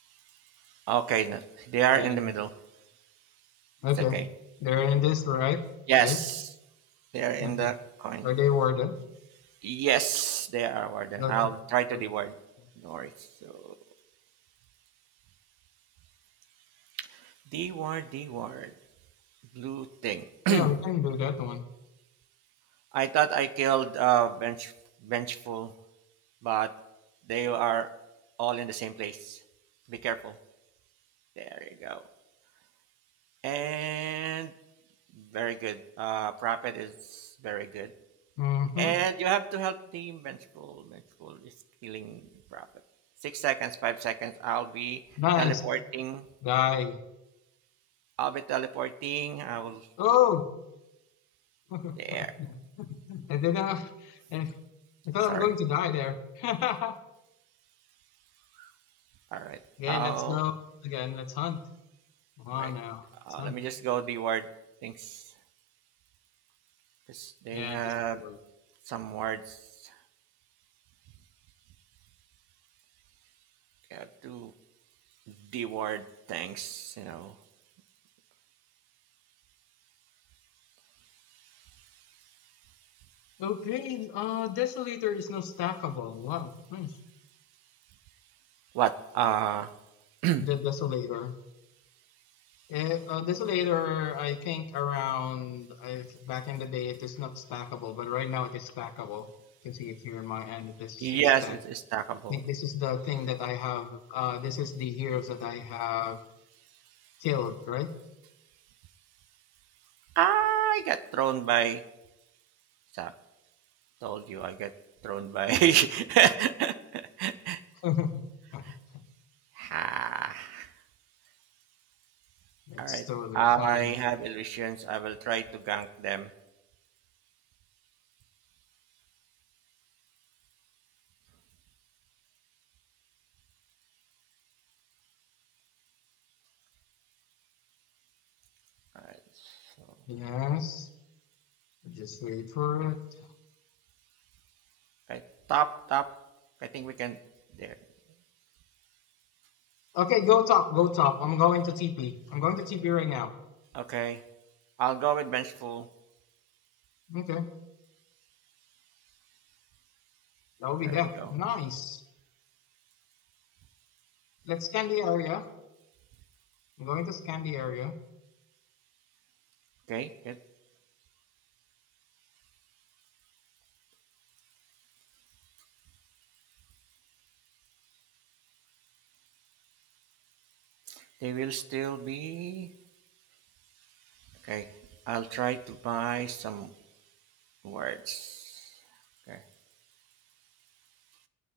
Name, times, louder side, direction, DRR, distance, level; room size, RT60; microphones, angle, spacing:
voice 1, 0.9-2.5 4.1-4.3 5.9-6.5 7.1-8.3 9.6-12.3 12.8-13.1 13.4-13.7 17.0-18.7 19.5-20.7 22.9-24.7 25.0-25.7 26.4-26.7 27.3-27.9 28.4-29.4 29.9-30.4 31.4-32.0 33.4-34.5 35.1-37.9 38.8-41.5 41.8-42.2 42.5-42.7 43.2-45.0 45.4-46.3 48.2-49.8 52.0-52.3 55.3-55.5 58.6-58.7 59.3-59.6 59.9-60.4 62.5-62.7 63.3-64.5 64.8-65.2 67.1-68.2 68.9-69.9 73.9-74.5 75.3-77.3 88.7-89.7 90.2-90.5 101.0-102.4 110.2-111.8 112.9-113.1 114.0-114.7 115.0-117.6 118.6-118.7 119.6-120.7 122.8-123.0 123.3-126.3 139.4-139.7 145.1-145.2 145.5-146.1 146.6-147.2 147.6-147.7 153.7-154.2 154.8-155.9 160.8-161.3 169.9-170.4 180.9-182.7 184.4-184.7 185.1-186.7 187.6-188.8 189.3-189.4, right 11 dB, 60° right, 12 dB, 1.0 m, -30 dB
voice 2, 3.8-4.2 4.6-5.6 6.0-6.2 7.4-7.7 8.2-8.9 11.2-11.3 11.9-12.0 20.5-21.6 38.4-38.9 45.2-45.6 46.4-47.0 50.0-50.4 51.7-54.5 55.0-56.9 59.8-60.5 60.8-61.6 62.4-63.0 63.4-63.6 67.5-68.4 83.4-86.9 90.4-91.3 92.7-99.3 99.6-101.2 101.4-101.5 102.3-106.2 107.2-107.9 117.8-118.2 118.5-118.7 122.7-123.8 140.1-140.9 141.8-143.0 149.9-153.3 157.1-157.5 160.6-162.0 164.5-165.5 166.8-167.9, left 10 dB, 60° left, 8 dB, 1.5 m, -30 dB
23.5 x 9.2 x 4.2 m, 0.95 s
hypercardioid pair, 50°, 45 cm